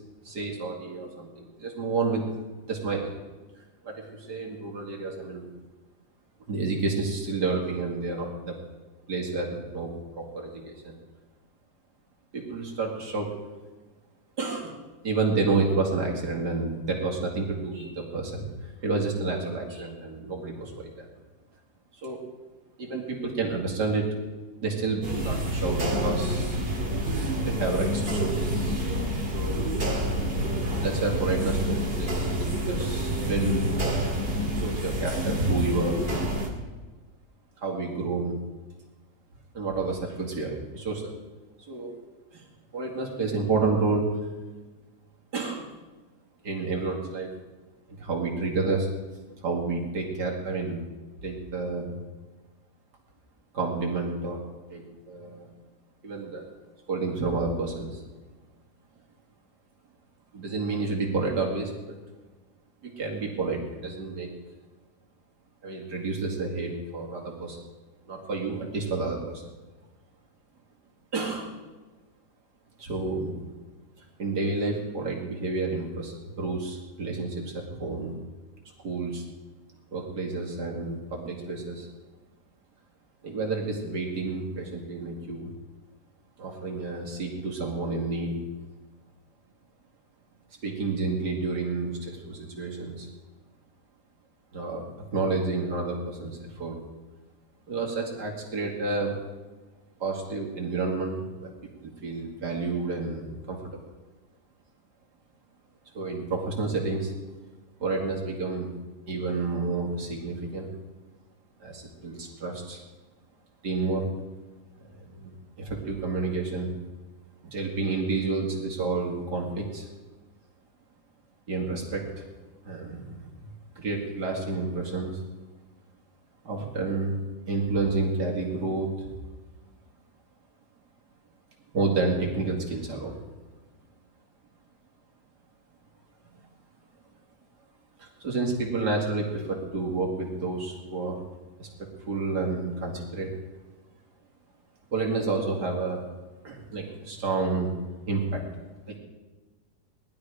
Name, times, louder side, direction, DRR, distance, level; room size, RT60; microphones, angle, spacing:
voice 1, 0.2-2.3 2.7-3.1 3.8-5.5 6.5-8.6 9.1-9.9 10.2-10.9 12.3-13.3 14.4-14.7 15.0-21.1 22.0-22.3 22.8-24.1 24.6-26.6 27.4-28.3 29.3-29.7 30.7-33.6 34.5-36.2 37.6-38.4 39.5-41.1 41.7-41.9 42.3-42.4 42.7-44.1 45.3-45.7 46.4-47.4 48.0-48.9 49.4-50.8 51.2-51.9 53.5-55.5 56.0-56.5 56.9-58.0 60.3-61.9 62.8-64.3 65.6-67.6 68.1-69.4 71.1-71.5 72.8-73.3 74.2-78.1 78.8-79.2 79.9-81.9 83.2-85.5 86.4-88.4 90.6-93.1 94.5-94.8 95.1-96.8 97.7-99.2 100.0-101.5 101.8-103.6 105.9-107.1 107.8-108.7 109.1-110.7 111.6-112.8 113.6-114.0 115.0-116.8 117.5-119.9 121.5-122.2 122.6-123.3 123.8-125.2 126.4-127.2 127.5-129.1 131.7-133.1 138.0-141.2 141.6-141.7 142.1-143.3 144.9-146.0 146.4-147.7 148.1-148.4 148.9-149.0, right 3 dB, 80° right, -1 dB, 2.9 m, -30 dB
sound 1, 25.0-36.5, equal, 35° right, 2.4 m, -28 dB
19.0 x 11.5 x 5.0 m, 1.2 s
omnidirectional pair, 1.8 m